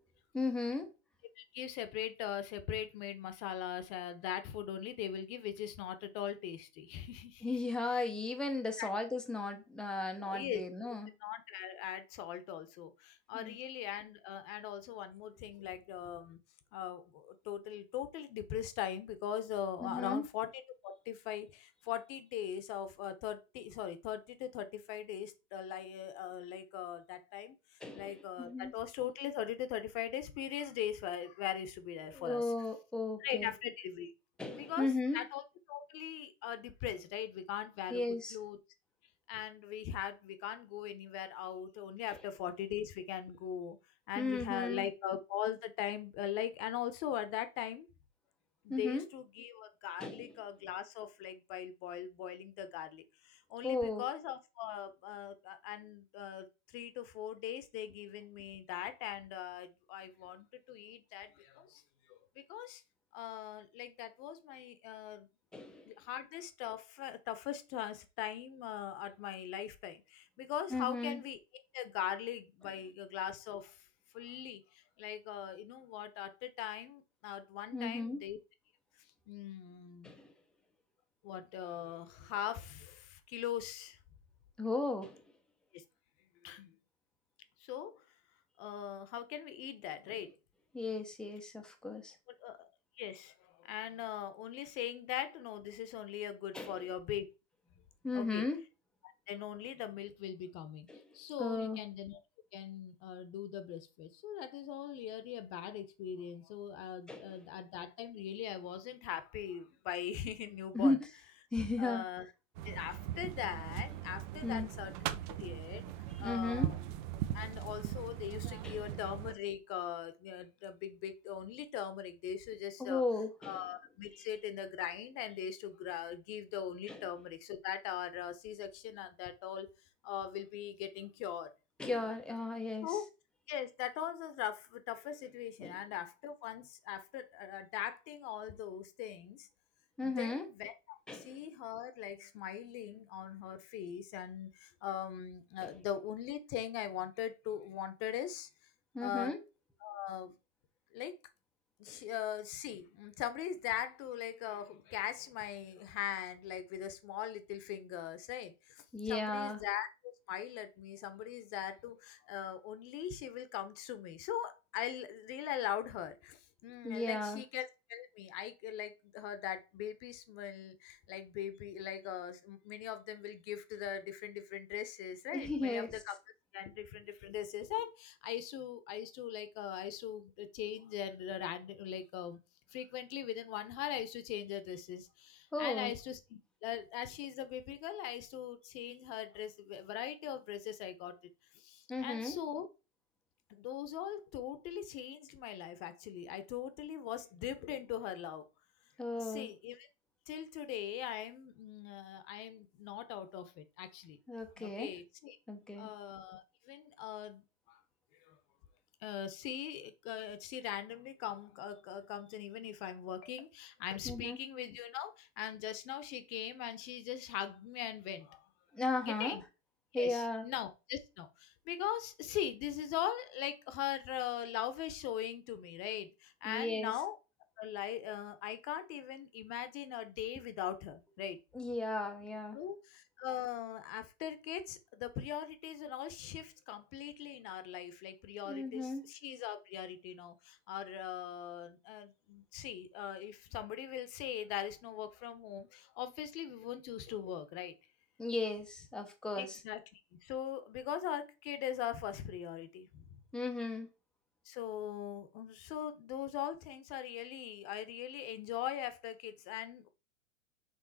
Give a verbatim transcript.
Mm-hmm. They will give separate uh, separate made masalas, uh, that food only they will give, which is not at all tasty. Yeah, even the salt is not uh, not Yes, there, they no. will not add, add salt also. Uh, Mm. really, and uh, and also one more thing, like um, uh, total totally depressed time, because uh, around Mm-hmm. forty to forty-five, forty days of uh, thirty, sorry, thirty to thirty-five days, uh, like uh, like uh, that time, like uh, that Mm-hmm. was totally thirty to thirty-five days periods days where, where used to be there for us, Oh, right okay. after delivery, because that Mm-hmm. also totally uh, depressed, right? We can't wear good Yes. clothes, and we had we can't go anywhere out, only after forty days we can go. And we have Mm-hmm. like uh, all the time, uh, like, and also at that time they used Mm-hmm. to give a garlic, a glass of, like, boil boil boiling the garlic, only Oh. because of uh, uh, and uh, three to four days they given me that, and uh, I wanted to eat that, because because uh, like that was my uh, hardest tough toughest uh, time uh, at my lifetime, because how can Mm-hmm. we eat a garlic by a glass of fully, like, uh, you know what, at the time, at one time Mm-hmm. they mm, what uh, half kilos. Oh. Yes. So uh, how can we eat that, right? Yes, yes, of course. But, uh, yes, and uh, only saying that, no, this is only a good for your baby. Okay, Mm-hmm. then only the milk will be coming, so you Oh. can then you can uh, do the breastfeed. So that is all really a bad experience. So uh, uh, at that time, really, I wasn't happy by newborn. Yeah. uh, After that, after that Mm. certain period, Mm-hmm. um, and also they used to give a turmeric, uh, yeah, the big big only turmeric. They used to just uh, Oh. uh, mix it in the grind, and they used to gra- give the only turmeric, so that our uh, c-section and that all uh, will be getting cured. Cure. Ah, So yes. yes, that was a rough, tougher situation. And after once, after uh, adapting all those things, then Mm-hmm. when I see her like smiling on her face, and um, uh, the only thing I wanted to wanted is uh, Mm-hmm. uh like sh- uh, see, mm, somebody is there to, like, uh, catch my hand, like with a small little fingers, right? Somebody is Yeah. there to smile at me, somebody is there to uh, only she will come to me. So I really allowed her, mm, like Yeah. she can smell me, I c- like her, that baby smell, like baby, like uh, s- many of them will gift the different different dresses, right? Many of the Yes. couples can different different dresses, and I used to I used to like uh, I used to change, and uh, random, like um, frequently within one hour I used to change her dresses. And I used Oh. to see, uh, as she's a baby girl, I used to change her dress, variety of dresses I got it. And Mm-hmm. so those all totally changed my life. Actually, I totally was dipped into her love. Oh. See, even till today, I'm mm, uh, I'm not out of it, actually. Okay. Okay, see, Okay. uh, even uh, uh, she uh, she randomly come uh, c- comes in, even if I'm working, I'm Mm-hmm. speaking with you now, and just now she came and she just hugged me and went. Uh-huh. Getting? Yes, Yeah. no, just no. Because see, this is all like her uh, love is showing to me, right? And Yes. now, uh, li- uh, I can't even imagine a day without her, right? Yeah. Yeah. So, uh, after kids, the priorities and all shifts completely in our life. Like priorities, Mm-hmm. she is our priority now. Our uh, uh, see, uh, if somebody will say there is no work from home, obviously we won't choose to work, right? Yes, of course. Exactly. So, because our kid is our first priority. Mm-hmm. So, so those all things are really, I really enjoy after kids. And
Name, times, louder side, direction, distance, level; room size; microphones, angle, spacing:
voice 1, 0.3-0.9 7.4-11.2 13.3-13.6 19.8-20.2 27.8-28.7 32.0-33.5 34.4-35.2 37.9-38.4 42.1-42.2 44.2-44.9 48.7-49.1 50.0-50.3 53.6-54.0 65.5-65.9 70.7-71.2 77.7-78.2 80.0-80.3 84.6-85.2 90.7-92.2 96.5-96.7 98.0-98.6 100.9-101.0 101.4-101.8 107.1-107.4 110.7-111.0 111.5-112.0 114.4-114.7 116.1-116.7 118.6-118.8 122.8-123.6 124.1-124.2 126.9-127.0 131.8-133.0 135.6-135.8 140.0-140.5 141.1-141.4 145.6-145.7 148.9-149.4 151.9-152.0 158.9-159.6 166.8-167.4 175.3-175.9 185.5-185.9 191.9-192.4 199.0-199.5 204.3-204.9 205.5-205.9 214.0-214.4 218.7-219.4 219.9-220.5 226.4-226.9 231.5-232.6 238.5-239.0 248.2-249.6 253.3-253.9, left 3 dB, ahead, 0.7 m, -36 dB
voice 2, 1.4-7.5 8.8-8.9 10.2-10.6 11.2-16.4 16.7-20.5 20.8-27.6 27.9-32.4 33.2-34.1 34.5-34.9 35.1-38.6 39.3-43.8 44.1-47.9 48.6-56.5 56.7-61.8 62.1-62.2 62.5-62.8 63.1-65.3 65.8-71.4 71.7-73.8 74.1-78.4 79.3-80.1 81.2-84.0 85.7-85.8 86.4-86.8 87.6-88.0 88.6-90.3 92.3-92.7 93.0-97.3 98.1-98.5 99.3-100.9 101.1-102.2 102.5-111.0 111.8-112.2 112.6-115.1 115.4-115.9 116.2-116.9 117.3-123.0 123.4-129.7 130.0-131.5 132.8-133.0 133.5-139.5 140.0-148.5 149.0-149.3 149.8-150.3 150.9-151.2 151.8-176.2 176.5-182.4 182.7-191.2 191.5-192.7 193.5-198.4 199.2-199.9 200.3-204.2 204.6-205.4 205.8-207.8 208.3-208.4 209.0-218.4 219.0-219.4 219.9-227.2 227.6-231.4 232.5-247.7 249.3-253.1 254.4-259.9, left 11 dB, 35° left, 1.0 m, -41 dB
sound 1, 112.5-119.3, right 12 dB, 35° right, 0.6 m, -40 dB
6.4 x 4.0 x 4.1 m
hypercardioid pair, 130°, 40 cm